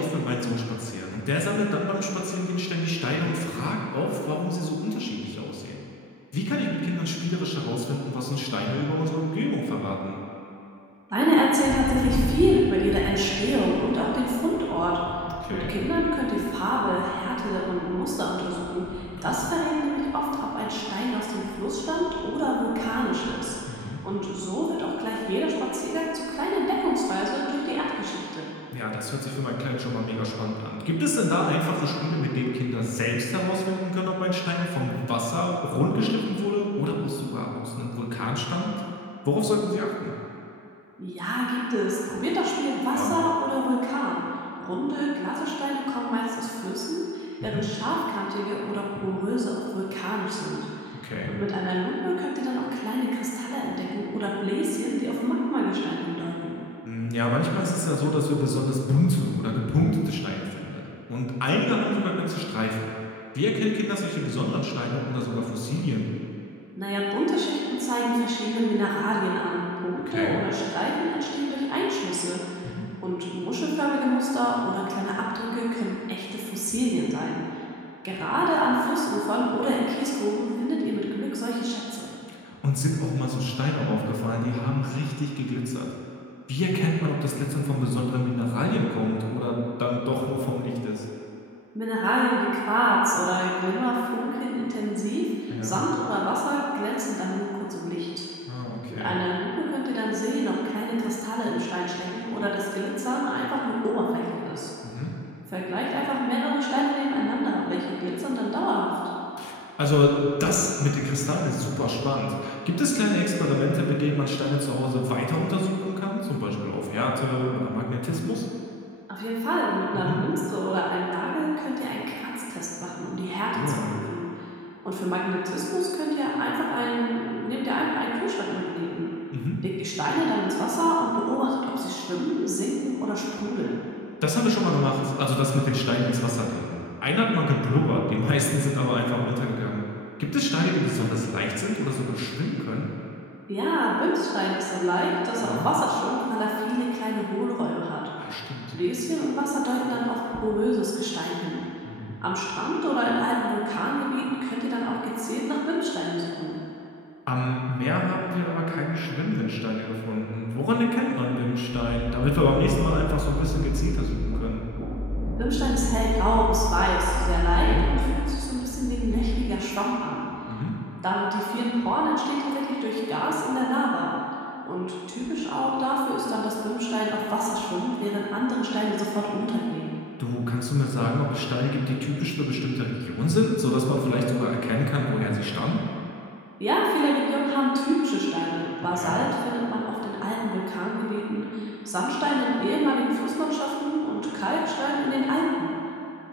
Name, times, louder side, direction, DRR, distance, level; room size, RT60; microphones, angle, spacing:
voice 1, 0.0-5.8 6.3-10.2 15.4-15.7 23.7-24.0 28.7-38.7 39.3-40.1 42.9-43.1 47.4-47.6 51.0-51.3 56.8-60.8 61.1-62.9 63.3-66.1 70.1-70.4 72.6-72.8 82.6-85.9 86.5-91.0 95.5-95.8 98.5-99.1 104.8-105.1 109.4-118.4 119.9-120.2 123.3-124.0 129.3-129.6 134.2-139.8 140.2-142.9 145.4-145.7 148.2-148.7 151.8-152.2 157.3-164.6 167.6-167.9 170.5-170.8 180.2-185.8 189.0-189.2, left 2 dB, 85° left, 0 dB, 0.6 m, -26 dB
voice 2, 11.1-15.2 15.5-28.5 41.0-44.2 44.6-56.6 66.7-72.7 73.0-77.7 78.0-82.1 91.7-98.3 98.9-104.7 105.5-109.0 119.1-123.6 123.9-124.6 124.8-129.1 129.6-133.8 143.5-148.4 148.7-151.6 152.2-156.6 165.4-170.6 171.0-174.1 174.7-179.9 186.6-195.8, equal, 15° right, -4 dB, 0.6 m, -26 dB
Thunder, 11.6-24.5 24.8-25.4 25.7-27.2, equal, 75° right, 1.3 m, -37 dB
sound 1, 161.7-169.4, left 1 dB, 15° left, 0.7 m, -27 dB
Thunder 2, 164.2-171.9 175.5-175.6 176.1-177.0, equal, 40° right, 1.3 m, -41 dB
6.8 x 3.1 x 2.5 m, 2.8 s
head